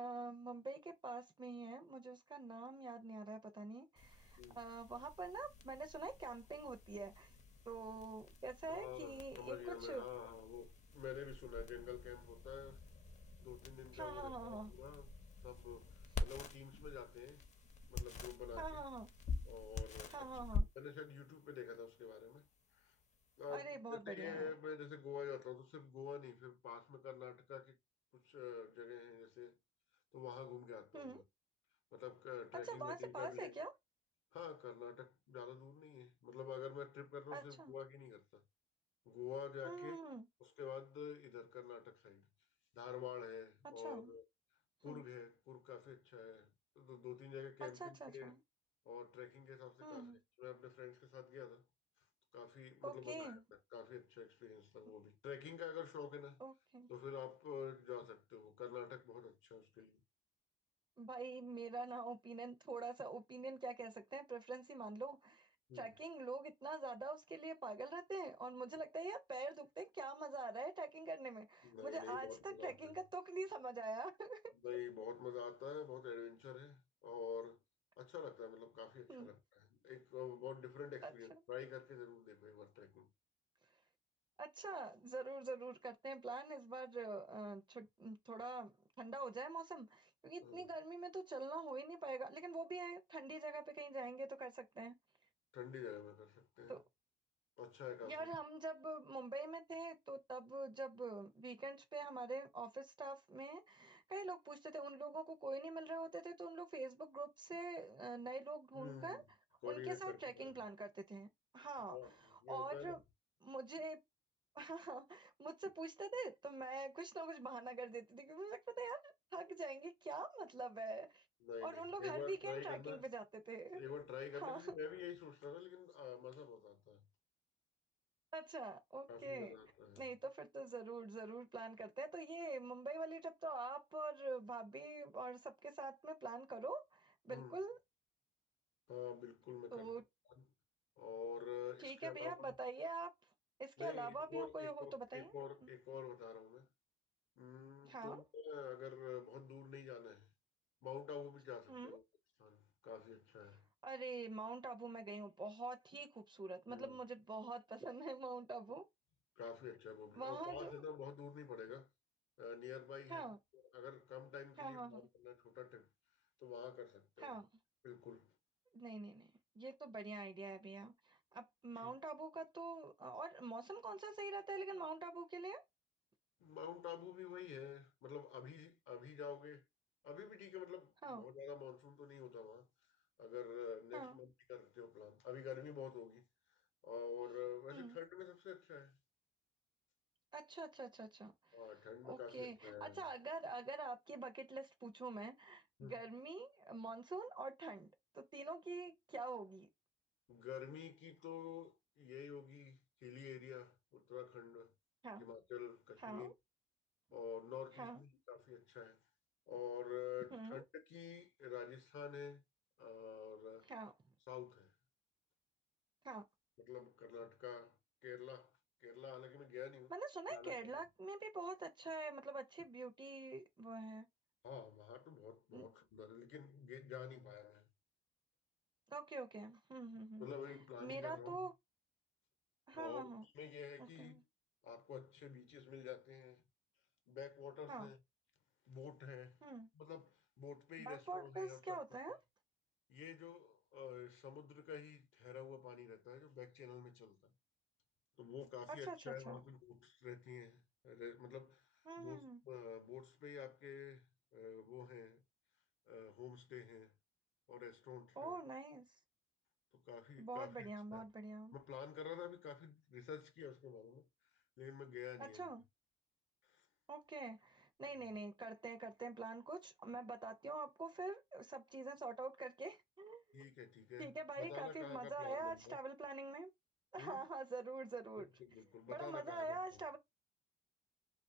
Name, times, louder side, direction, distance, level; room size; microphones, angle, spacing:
voice 1, 0.0-7.3 7.7-10.1 13.9-14.7 18.6-19.1 20.1-20.7 23.5-24.5 30.9-31.2 32.6-33.7 37.3-37.7 39.6-40.3 43.8-44.1 44.8-45.0 47.6-48.4 49.8-50.2 52.8-53.4 56.4-56.9 61.0-65.5 65.7-74.4 79.1-79.3 81.0-81.1 84.4-94.9 96.7-96.8 98.0-109.2 109.7-111.3 111.5-113.0 113.4-114.0 114.6-121.2 121.6-123.8 124.3-124.7 128.3-129.5 130.0-137.8 139.7-140.0 141.8-143.1 143.6-145.3 145.6-145.7 147.9-148.2 151.7-152.0 153.8-158.9 160.1-160.8 163.1-163.4 164.6-165.0 167.2-167.5 168.7-169.3 169.6-175.6 181.0-181.2 183.9-184.2 187.7-188.0 190.3-191.3 192.0-197.9 198.1-199.7 205.0-205.2 206.0-206.3 207.7-208.0 210.3-210.6 213.7-213.9 216.0-216.2 219.9-224.1 225.5-225.7 228.9-231.5 232.7-233.2 233.8-234.2 237.7-237.9 239.4-239.7 240.8-242.2 248.7-249.4 251.9-252.4 258.2-258.9 260.2-261.6 265.2-265.6 266.9-273.4 274.0-276.5 276.9-278.3 278.9-280.0, right 3 dB, 25° right, 0.4 m, -46 dB
sound 1, 4.0-23.6, left 3 dB, 35° left, 0.5 m, -48 dB
voice 2, 8.7-12.8 13.4-15.1 15.4-15.9 16.2-17.4 17.9-18.8 19.5-20.3 20.8-22.5 22.7-22.9 23.4-27.8 28.1-29.6 30.1-31.2 31.9-33.6 34.3-38.4 39.1-40.0 40.4-42.3 42.7-44.2 44.8-48.3 48.9-51.6 52.3-56.4 56.9-60.0 65.7-65.9 71.6-72.9 74.5-77.6 78.0-83.1 90.4-90.7 95.5-96.8 97.6-98.3 108.7-109.2 109.6-110.5 111.9-113.0 121.4-123.0 123.7-127.0 129.1-130.1 137.3-137.6 138.9-139.9 141.0-142.5 143.8-146.7 147.4-150.3 150.8-152.0 152.4-153.6 156.7-157.0 159.4-161.9 162.4-163.3 163.5-165.9 166.4-167.3 167.8-168.3 171.8-171.9 176.4-179.6 180.0-182.7 183.2-186.2 186.8-188.9 191.5-193.0 195.8-196.0 200.3-204.7 205.2-206.3 207.1-209.0 209.5-212.4 212.8-213.7 214.3-214.7 216.6-217.8 218.0-218.5 218.8-219.9 220.3-220.8 224.4-227.7 230.2-231.4 232.7-233.1 233.3-234.2 234.6-236.4 237.1-238.0 238.7-239.4 239.7-241.8 242.9-247.3 248.2-251.6 252.0-254.1 254.3-255.2 255.9-256.9 257.5-258.4 259.7-261.0 261.5-264.1 264.6-265.5 266.5-266.7 267.9-268.1 273.3-274.1 274.4-275.7 277.0-277.2 278.4-279.8, left 8 dB, 75° left, 0.7 m, -50 dB
2.3 x 2.2 x 2.6 m
cardioid pair, 90°, 20 cm